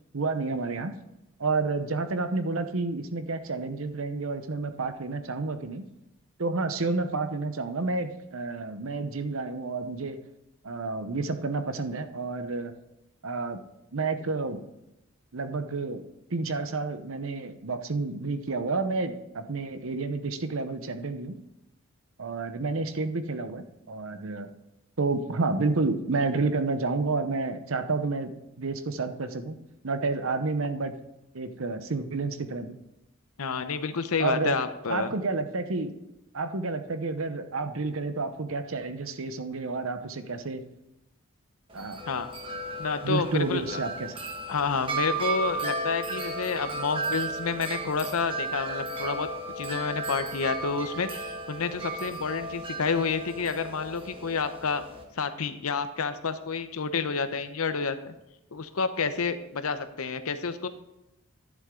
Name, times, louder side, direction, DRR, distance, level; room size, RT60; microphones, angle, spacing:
voice 1, 0.1-0.9 1.4-5.8 6.4-10.2 10.6-12.7 13.2-13.6 13.9-14.6 15.3-16.0 16.3-21.3 22.2-24.5 25.0-29.6 29.8-30.9 31.3-32.8 34.2-34.6 34.9-35.9 36.3-40.6 41.7-42.0 43.0-44.1, right 3 dB, 65° right, 9 dB, 0.8 m, -30 dB
voice 2, 33.4-35.1 42.1-42.3 42.8-43.8 44.5-49.3 49.6-54.8 55.2-58.1 58.5-60.7, left 5 dB, 80° left, 10 dB, 0.8 m, -29 dB
Wind chime, 41.7-55.0, right 2 dB, 25° right, 1.2 m, -34 dB
11.0 x 7.1 x 3.7 m, 0.90 s
head